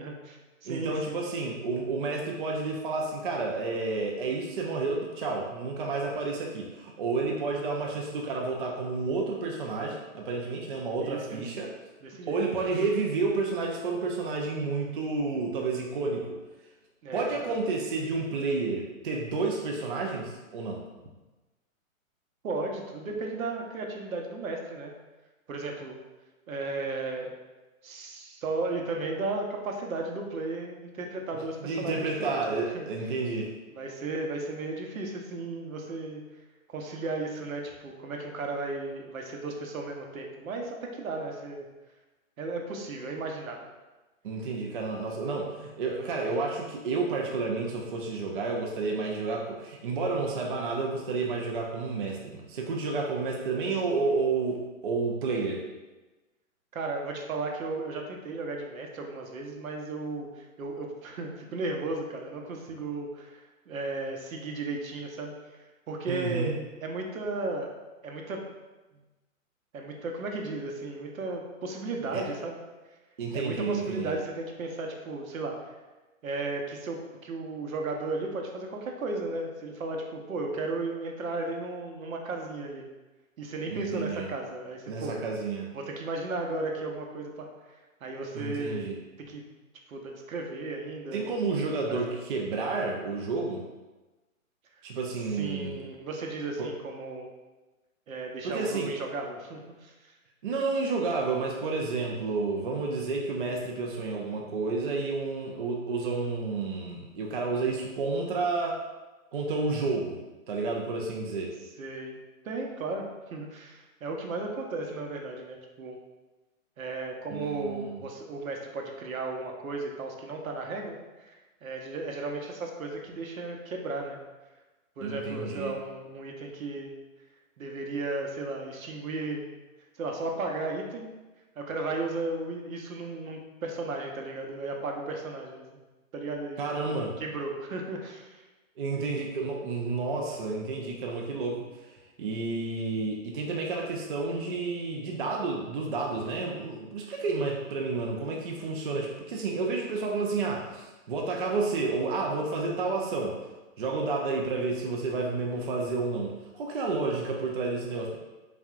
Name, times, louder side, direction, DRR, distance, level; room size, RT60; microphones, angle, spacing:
voice 1, 0.0-1.2 11.0-11.4 12.0-12.4 17.0-17.4 22.4-24.9 25.5-26.0 26.5-27.3 27.8-32.9 33.7-36.2 36.7-41.7 42.4-43.7 54.0-54.3 56.7-65.3 65.9-67.7 68.0-68.4 69.7-72.6 73.3-75.7 76.2-82.8 83.4-85.2 85.7-87.5 88.0-88.9 89.2-89.5 89.9-91.5 91.9-92.0 95.3-97.3 98.1-99.9 111.8-112.2 112.4-116.0 116.8-124.2 125.0-126.9 127.6-129.5 130.0-131.1 131.6-135.8 136.1-136.6 137.2-138.4 138.9-139.1, right 3 dB, 75° right, 2 dB, 0.9 m, -35 dB
voice 2, 0.6-11.7 12.3-16.4 17.1-20.8 31.6-33.5 44.2-55.6 66.1-66.5 72.1-72.3 73.2-74.2 83.7-84.3 84.9-85.7 88.3-89.0 91.1-93.6 94.8-95.8 96.6-96.7 98.4-98.9 100.4-108.9 109.3-110.2 110.5-111.5 117.3-118.0 125.0-125.7 136.6-137.2 138.8-153.4 153.8-158.2, right 3 dB, 40° right, 0 dB, 0.4 m, -30 dB
4.2 x 3.5 x 2.4 m, 1.2 s
hypercardioid pair, 155°, 41 cm